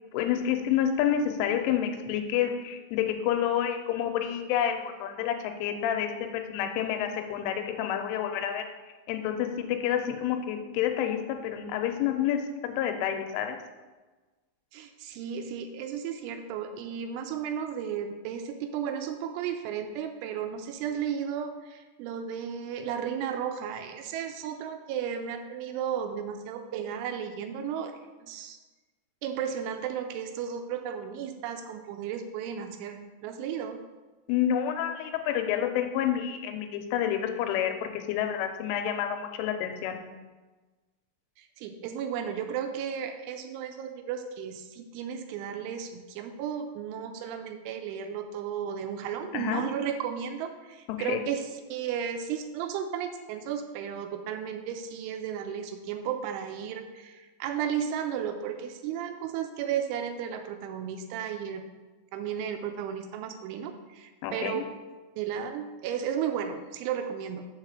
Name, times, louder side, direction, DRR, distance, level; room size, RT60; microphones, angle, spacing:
voice 1, 0.1-8.7 9.1-13.6 34.3-40.0 49.3-49.6 51.0-51.2 64.2-64.7, left 9 dB, 90° left, 5 dB, 3.1 m, -29 dB
voice 2, 14.7-27.9 28.2-28.6 29.2-33.8 41.4-61.7 62.1-64.6 65.2-67.5, right 8 dB, 85° right, 6 dB, 2.9 m, -34 dB
6.8 x 4.0 x 6.5 m, 1.2 s
omnidirectional pair, 5.6 m